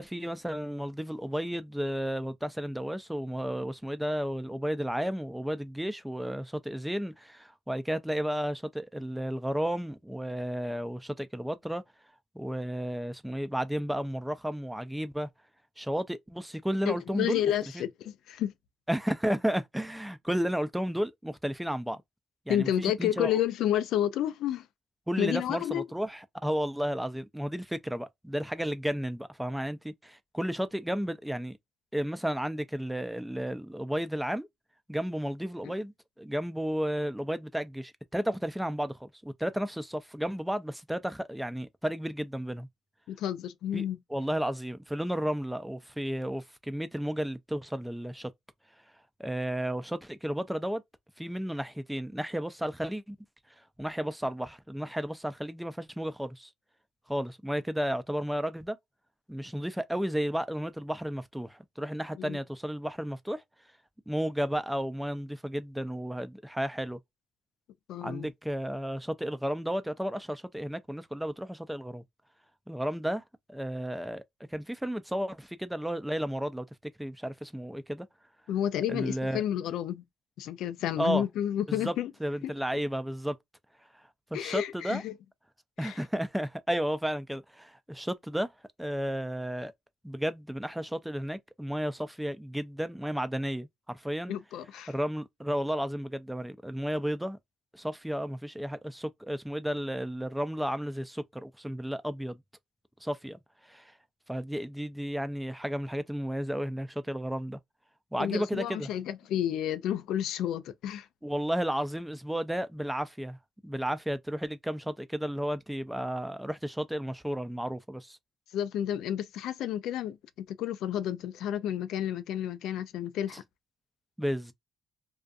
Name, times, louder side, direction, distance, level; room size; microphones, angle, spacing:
voice 1, 0.0-11.8 12.4-15.3 15.8-17.4 17.7-17.8 18.9-22.0 22.5-23.4 25.1-31.6 31.9-34.5 34.9-42.7 43.7-48.3 49.2-50.8 51.2-53.2 53.8-56.5 57.1-58.8 59.3-63.4 64.1-67.0 68.0-72.0 72.7-73.2 73.5-74.2 74.5-76.7 77.0-78.1 78.9-79.4 81.0-81.2 81.7-81.9 82.2-83.4 84.3-85.0 85.8-88.5 88.8-89.7 90.0-94.3 94.9-97.4 97.7-102.4 103.0-103.4 103.7-103.9 104.3-107.6 108.1-108.9 111.2-113.4 113.6-118.2 124.2-124.5, equal, 5° right, 0.4 m, -33 dB
voice 2, 16.9-18.5 22.5-24.7 25.2-25.9 43.1-44.0 62.2-62.4 67.9-68.3 78.5-80.0 80.4-82.1 82.4-82.8 84.3-85.1 85.8-86.0 94.3-94.9 108.2-111.1 118.5-120.2 120.5-123.4, left 11 dB, 85° left, 0.3 m, -31 dB
2.5 x 2.4 x 2.3 m
cardioid pair, 90°, 0 cm